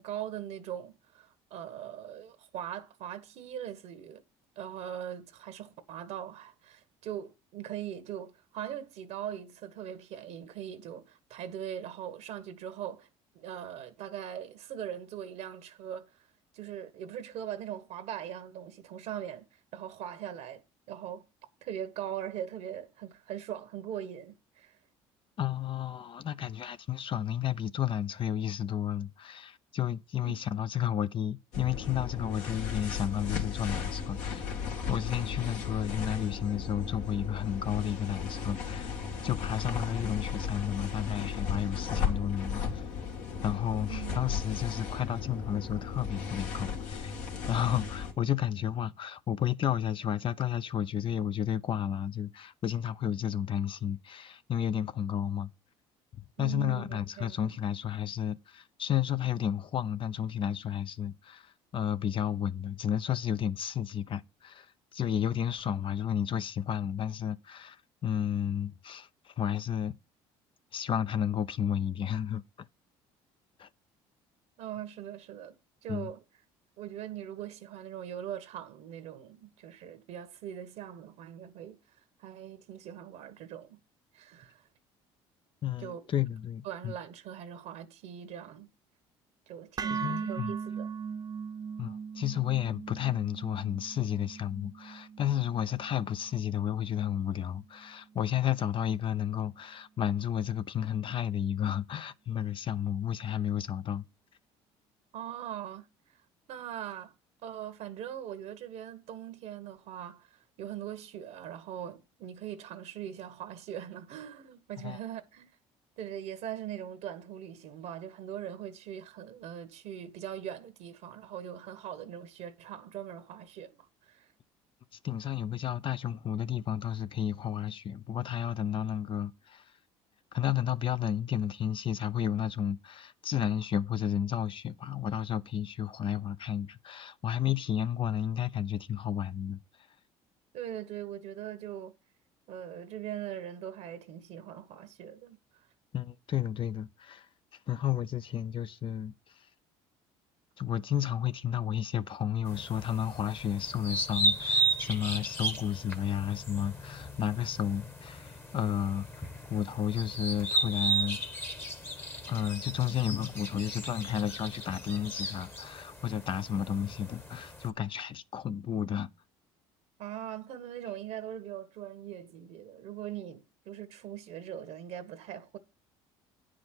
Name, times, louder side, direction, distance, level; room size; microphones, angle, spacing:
voice 1, 0.0-4.2 4.6-13.1 13.3-16.1 16.5-20.6 20.9-21.2 21.6-24.8 30.2-30.4 43.9-44.4 56.4-57.6 74.6-75.5 75.8-76.2 76.8-81.8 82.2-83.8 84.1-84.7 85.8-86.0 86.6-88.7 89.5-91.0 105.1-106.2 106.5-107.1 107.4-115.5 116.0-124.3 140.5-141.9 142.5-145.4 170.0-175.6, right 10 dB, 70° right, 1.2 m, -41 dB
voice 2, 25.4-34.4 34.9-38.9 39.2-42.8 43.4-47.2 47.5-55.5 56.4-69.9 70.7-72.4 73.6-73.7 75.9-76.1 85.6-86.9 89.9-90.5 91.8-104.0 114.8-115.0 125.0-129.7 130.3-139.6 145.9-147.3 147.7-149.5 150.6-161.5 162.3-169.1, left 10 dB, 45° left, 0.6 m, -32 dB
sound 1, 31.5-48.1, left 6 dB, 75° left, 2.3 m, -35 dB
sound 2, 89.8-97.9, right 6 dB, 30° right, 0.8 m, -40 dB
sound 3, 152.5-167.7, right 2 dB, 15° left, 1.1 m, -35 dB
9.5 x 5.0 x 5.8 m
supercardioid pair, 85°, 12 cm